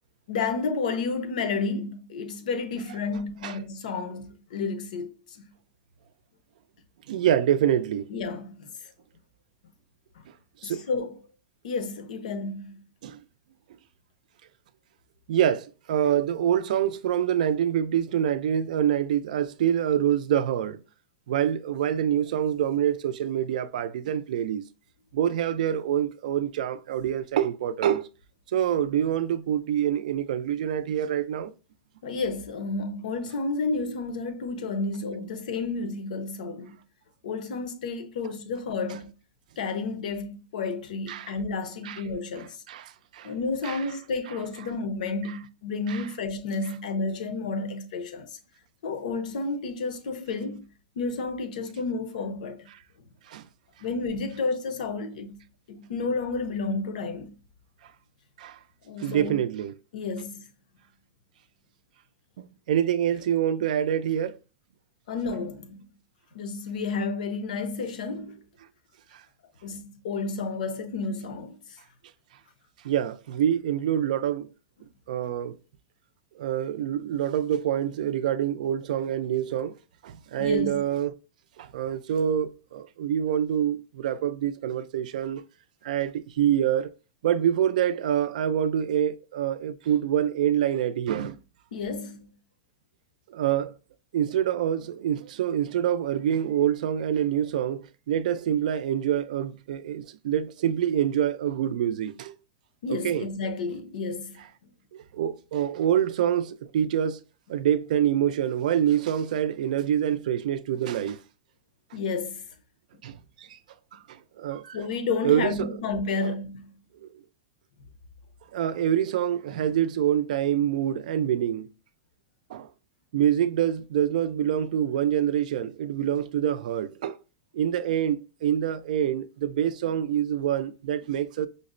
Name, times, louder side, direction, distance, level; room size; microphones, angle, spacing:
voice 1, 0.3-5.4 8.1-8.7 10.6-11.2 11.6-12.8 32.0-36.8 37.2-39.1 39.6-42.6 43.2-48.4 48.8-50.6 51.0-52.7 53.8-55.4 55.7-57.3 58.8-59.4 59.9-60.5 65.1-65.8 66.3-68.4 69.6-71.6 80.4-80.8 91.7-92.3 102.8-104.4 111.9-112.4 114.7-116.7, left 4 dB, 75° left, 0.6 m, -31 dB
voice 2, 7.1-8.1 10.6-10.8 13.0-13.2 15.3-20.8 21.3-24.6 25.1-28.1 28.5-31.5 38.9-39.0 41.1-41.3 41.8-42.0 42.4-43.3 43.6-43.8 44.3-44.4 45.9-46.1 53.3-53.4 58.4-58.6 59.0-59.8 62.4-64.4 69.1-69.2 72.8-74.5 75.1-75.6 76.4-79.7 80.0-81.1 81.6-85.4 85.8-86.9 87.2-91.4 93.3-93.7 94.1-102.4 102.9-103.3 104.9-107.2 107.5-111.2 113.0-113.5 113.9-114.8 115.2-115.8 117.0-117.1 118.5-121.7 122.5-122.7 123.1-127.2 127.5-131.5, right 10 dB, 75° right, 0.3 m, -26 dB
5.0 x 2.0 x 2.5 m
supercardioid pair, 165°, 4 cm